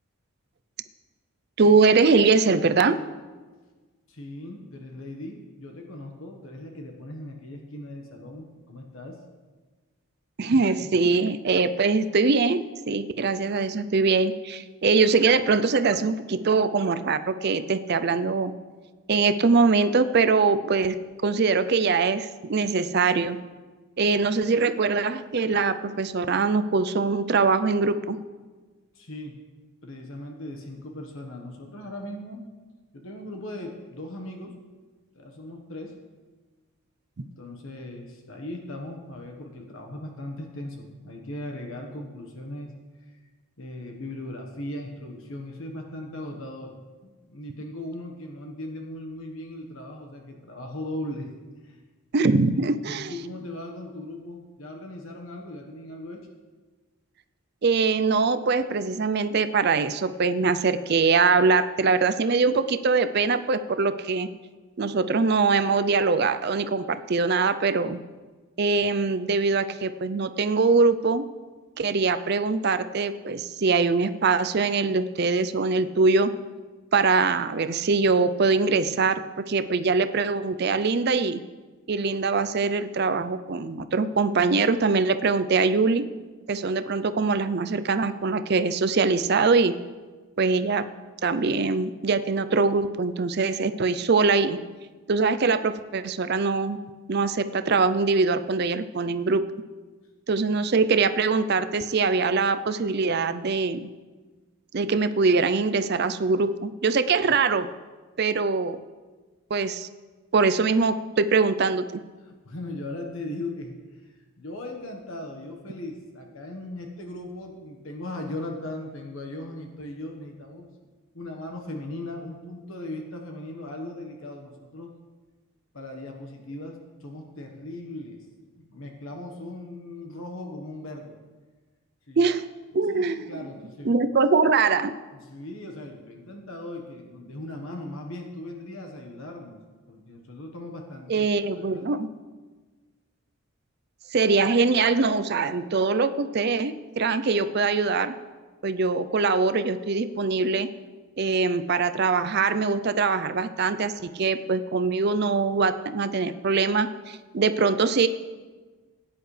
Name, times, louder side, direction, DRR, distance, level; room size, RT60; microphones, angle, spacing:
voice 1, 1.6-3.0 10.4-18.5 19.1-21.0 21.2-23.4 24.0-28.2 52.1-53.1 57.6-64.3 64.8-68.0 68.6-71.2 71.8-76.3 76.9-81.4 81.9-86.0 86.5-89.7 90.4-90.8 91.2-94.6 95.1-96.8 97.1-99.4 100.3-103.9 104.7-107.7 108.2-108.8 109.5-109.9 110.3-112.0 132.2-132.5 132.7-133.4 133.8-134.9 141.1-142.1 144.1-148.1 148.6-150.7 151.2-158.1, right 4 dB, 45° right, 11 dB, 0.5 m, -23 dB
voice 2, 4.1-9.2 28.9-29.4 29.8-32.5 32.9-34.6 35.1-35.9 37.2-42.7 43.6-46.7 47.0-51.3 51.6-51.8 52.7-56.3 112.2-120.7 121.1-124.9 125.7-128.2 128.6-131.2 132.1-132.2 132.9-133.9 135.1-139.6 139.9-141.3 141.7-141.9, left 1 dB, 65° left, 2 dB, 1.3 m, -38 dB
17.0 x 10.0 x 3.3 m, 1.3 s
head